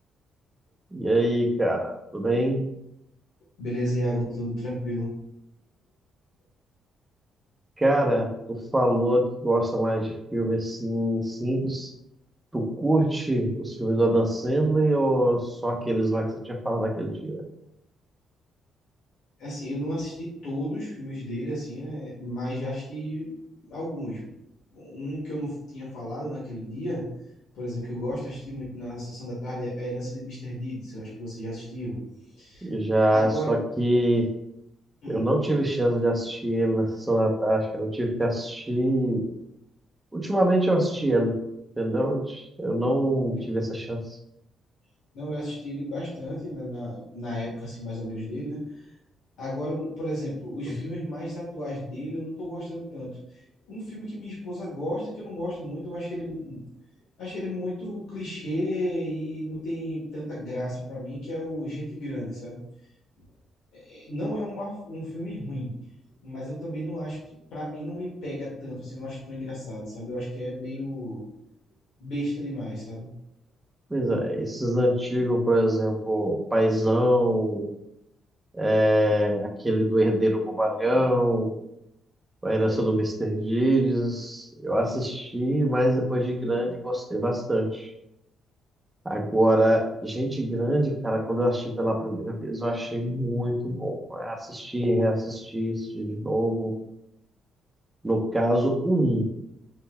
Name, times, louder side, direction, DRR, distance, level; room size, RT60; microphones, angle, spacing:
voice 1, 0.9-2.6 7.8-11.9 12.5-17.4 32.6-34.3 35.1-39.2 40.1-41.3 41.8-44.0 50.7-50.8 73.9-77.7 78.5-81.5 82.4-87.9 89.0-96.7 98.0-99.3, right 1 dB, 10° right, 0 dB, 1.0 m, -24 dB
voice 2, 3.6-5.1 19.4-23.3 23.6-24.2 24.7-27.1 27.5-32.0 32.3-32.7 33.1-33.5 35.0-35.3 43.4-43.6 45.1-48.9 49.4-53.4 53.7-56.6 57.2-62.6 63.7-65.7 66.2-67.2 67.5-71.2 72.0-73.1, equal, 75° left, -6 dB, 1.6 m, -33 dB
5.6 x 3.7 x 2.3 m, 0.81 s
cardioid pair, 90°, 0 cm